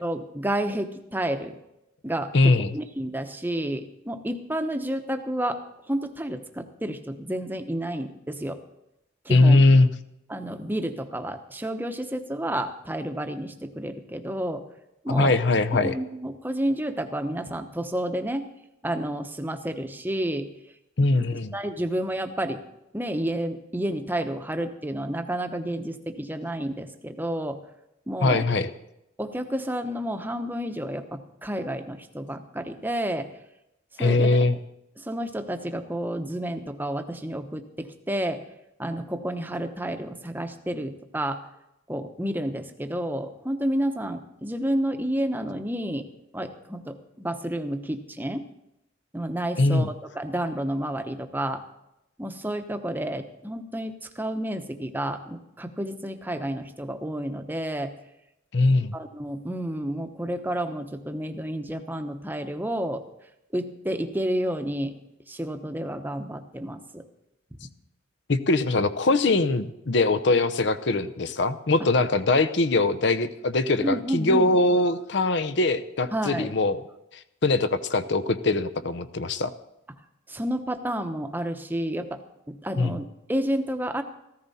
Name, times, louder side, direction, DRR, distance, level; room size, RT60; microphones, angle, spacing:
voice 1, 0.0-1.5 2.0-5.6 5.9-8.6 9.2-9.6 10.3-14.6 15.0-15.3 15.8-18.5 18.8-20.5 21.5-22.6 22.9-27.6 28.1-28.5 29.2-33.3 33.9-34.3 35.0-38.4 38.8-41.4 41.9-46.1 46.3-48.5 49.1-51.6 52.2-57.9 58.9-63.1 63.5-65.0 65.3-67.0 73.8-74.6 76.1-76.5 80.3-82.2 82.5-84.0, right 1 dB, 10° right, 7 dB, 0.9 m, -30 dB
voice 2, 2.3-2.7 9.3-9.9 15.1-15.9 21.0-21.5 28.2-28.7 34.0-34.5 49.6-49.9 58.5-59.0 68.3-76.8 77.4-79.5 82.8-83.0, left 2 dB, 65° left, 13 dB, 0.7 m, -21 dB
14.5 x 14.0 x 4.2 m, 0.85 s
head